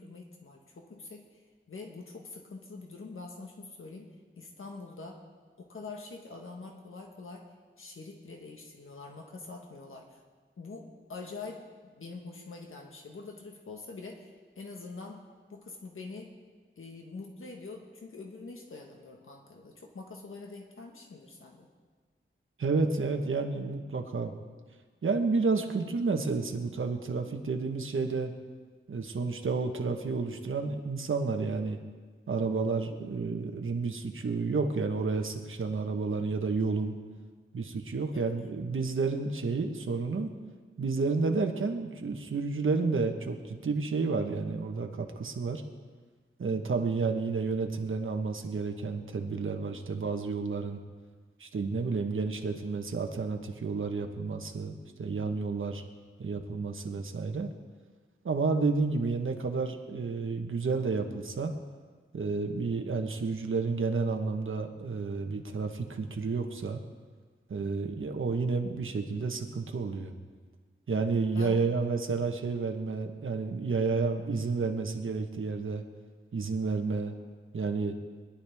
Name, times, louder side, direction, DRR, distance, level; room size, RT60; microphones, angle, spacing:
voice 1, 0.0-4.1 4.4-5.2 5.6-7.4 7.8-10.2 10.6-15.2 15.5-16.3 16.8-21.7 38.1-38.3 71.3-71.6, left 3 dB, 80° left, 1 dB, 1.5 m, -45 dB
voice 2, 22.6-24.4 25.0-28.3 28.9-31.8 32.3-36.9 37.5-40.3 40.8-45.6 46.4-50.8 51.4-55.8 56.2-57.5 58.2-61.5 62.1-66.8 67.5-70.1 70.9-75.8 76.3-77.1 77.5-77.9, right 4 dB, 75° right, 4 dB, 1.2 m, -31 dB
20.5 x 11.5 x 3.5 m, 1.5 s
wide cardioid pair, 100°, 21 cm